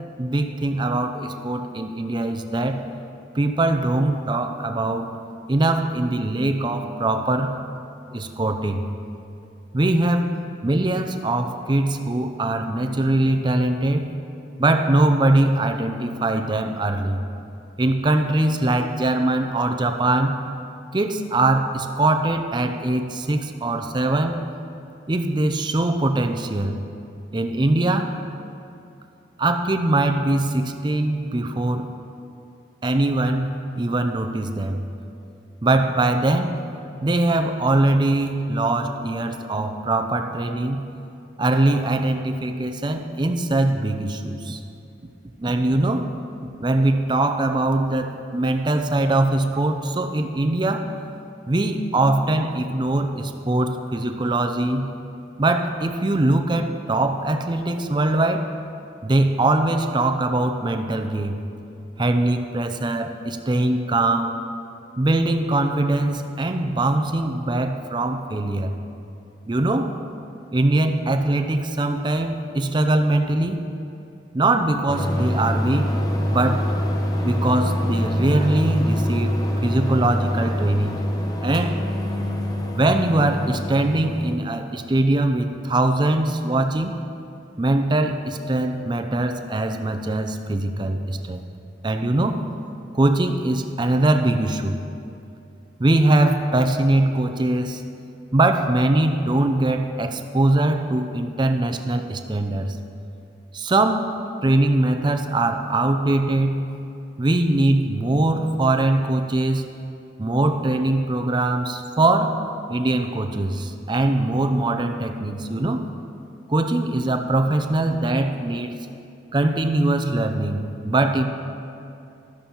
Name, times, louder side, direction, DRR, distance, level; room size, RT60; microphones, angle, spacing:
voice 1, 0.2-2.8 3.3-5.1 5.5-7.6 8.1-8.8 9.7-10.4 10.6-14.1 14.6-17.2 17.8-20.4 20.9-24.4 25.1-26.8 27.3-28.2 29.4-31.9 32.8-34.9 35.6-36.6 37.0-40.9 41.4-44.6 45.4-46.1 46.6-51.0 51.5-54.9 55.4-58.5 59.0-61.4 62.0-64.4 65.0-68.8 69.5-70.0 70.5-73.7 74.3-76.0 76.3-76.7 77.2-81.0 81.4-81.8 82.7-87.1 87.6-91.4 91.8-92.5 92.9-94.8 95.8-97.8 98.3-102.8 103.5-104.1 104.4-106.6 107.2-109.7 110.2-112.4 112.7-115.9 116.5-118.8 119.3-121.2, right 2 dB, 25° right, 7 dB, 0.5 m, -22 dB
sound 1, 74.9-84.3, equal, 20° left, 0.7 m, -25 dB
13.0 x 11.0 x 3.0 m, 2.7 s
head